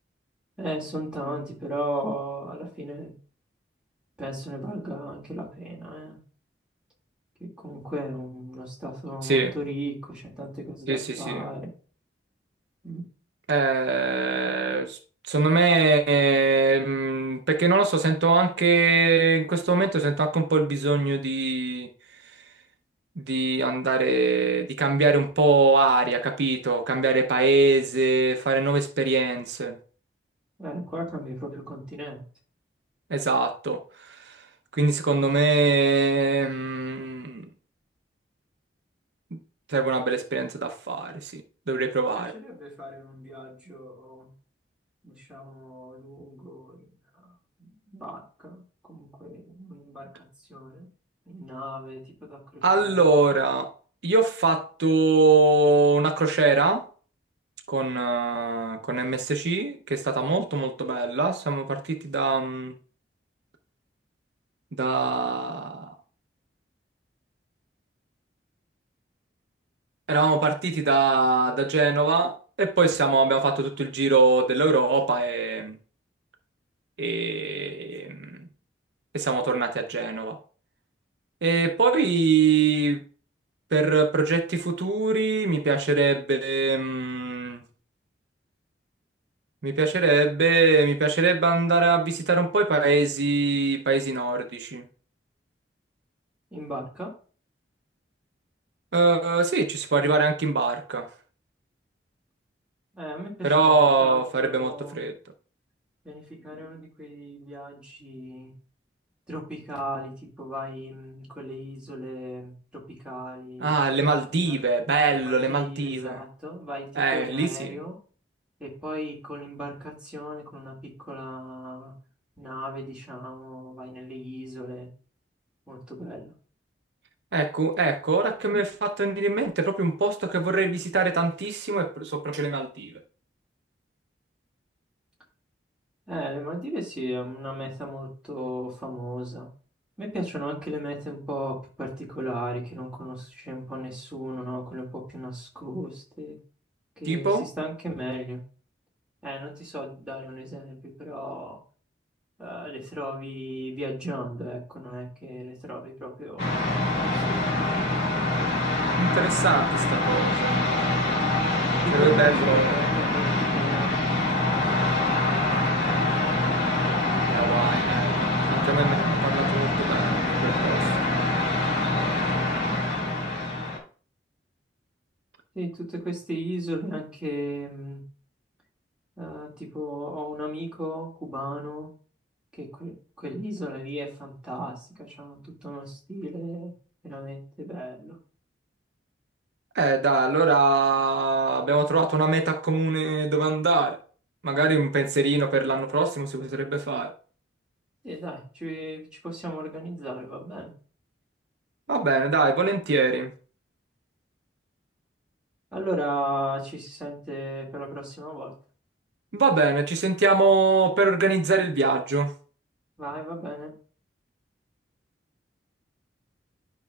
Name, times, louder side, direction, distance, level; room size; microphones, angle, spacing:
voice 1, 0.6-3.1 4.2-6.2 7.4-11.7 12.8-13.0 30.6-32.2 42.1-44.3 45.0-46.9 47.2-47.3 47.6-48.6 48.9-50.1 50.5-50.9 51.3-53.4 96.5-97.1 102.9-105.0 106.0-108.5 109.3-112.5 113.0-113.8 114.3-114.6 115.1-118.0 118.6-120.7 121.0-121.9 122.4-124.9 125.7-126.3 136.1-139.5 140.0-146.4 147.0-148.4 149.2-151.6 152.4-156.7 157.1-157.9 161.8-166.0 175.5-178.0 179.2-181.9 182.6-186.7 187.0-188.2 198.0-200.7 205.7-208.5 213.0-213.7, equal, 5° right, 2.1 m, -36 dB
voice 2, 10.9-11.4 13.5-15.0 15.3-21.9 23.2-29.7 33.1-33.8 34.7-37.4 39.3-39.4 39.7-41.4 41.7-42.3 52.6-53.7 54.0-56.8 57.7-62.7 64.8-65.9 70.1-75.8 77.0-78.4 79.1-80.4 81.4-83.0 83.7-87.6 89.6-94.8 98.9-101.1 103.4-105.1 113.6-116.2 117.0-117.7 127.3-132.9 147.1-147.4 159.0-161.1 161.9-162.9 167.3-171.0 189.8-194.0 194.4-197.1 201.9-203.3 209.3-212.3, right 3 dB, 75° right, 0.6 m, -23 dB
sound 1, 156.4-173.8, left 2 dB, 75° left, 3.0 m, -25 dB
10.5 x 5.5 x 2.3 m
head